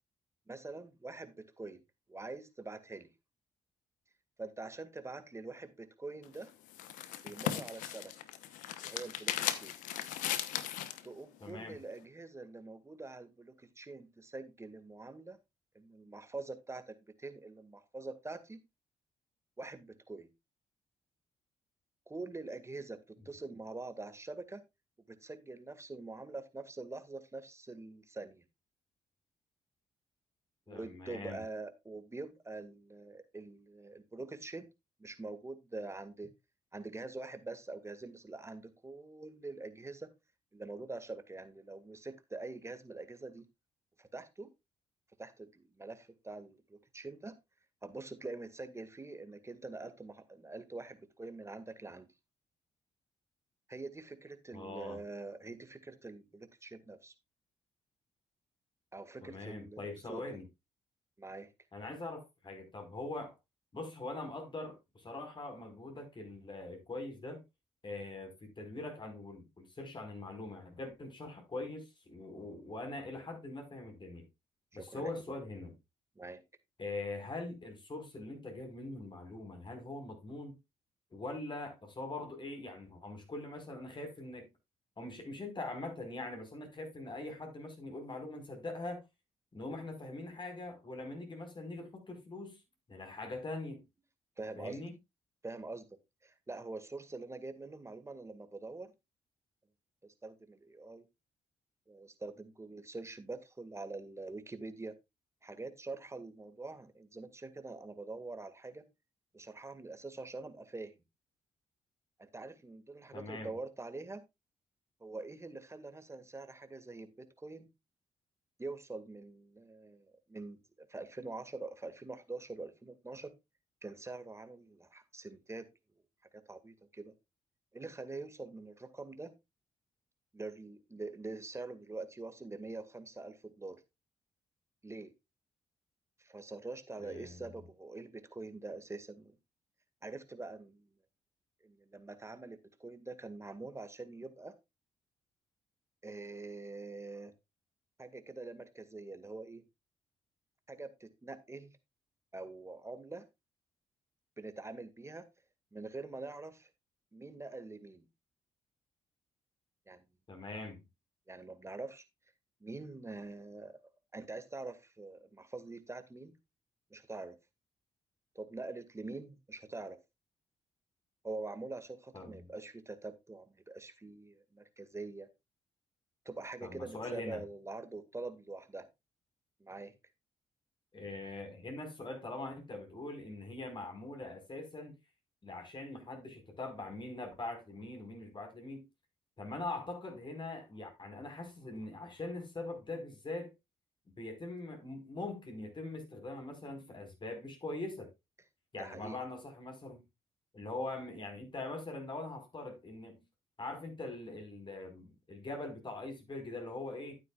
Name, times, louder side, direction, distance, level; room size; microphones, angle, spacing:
voice 1, 0.5-1.8 2.1-3.1 4.4-6.5 7.2-8.1 8.8-9.7 11.0-15.4 15.7-18.6 19.6-20.3 22.1-24.6 25.1-28.4 30.7-34.7 35.0-36.3 36.7-40.1 40.5-43.4 44.0-44.5 45.2-47.4 47.8-52.1 53.7-57.1 58.9-60.4 61.2-61.5 74.7-75.1 76.2-76.4 94.4-94.8 95.4-98.9 100.0-101.1 101.9-104.9 105.4-108.8 109.3-110.9 112.2-114.2 115.0-117.7 118.6-123.3 123.8-125.6 126.5-127.1 127.7-129.3 130.3-133.8 134.8-135.1 136.2-139.3 140.0-140.9 141.6-144.5 146.0-147.3 148.0-149.6 150.7-151.8 152.3-153.3 154.4-155.2 155.7-156.7 157.1-158.1 159.9-160.0 161.3-162.0 162.6-163.8 164.1-166.3 166.9-167.4 168.4-170.0 171.2-175.3 176.3-178.9 179.6-179.9 198.8-199.2, right 3 dB, 20° right, 2.0 m, -45 dB
sound 1, 6.2-11.1, left 12 dB, 90° left, 1.0 m, -37 dB
voice 2, 11.4-11.8 30.7-31.4 54.5-55.0 59.2-60.5 61.7-63.4 63.7-67.4 67.8-74.3 74.7-75.7 76.8-80.6 81.1-84.5 85.0-89.0 89.5-92.6 92.9-93.8 94.6-94.9 113.1-113.5 137.0-137.4 160.3-160.8 172.1-172.4 176.6-177.4 180.9-185.0 185.4-188.9 189.4-193.5 194.1-198.1 198.7-200.0 200.5-203.2 203.6-207.2, left 2 dB, 35° left, 4.8 m, -42 dB
12.0 x 9.2 x 2.4 m
supercardioid pair, 65°, 13 cm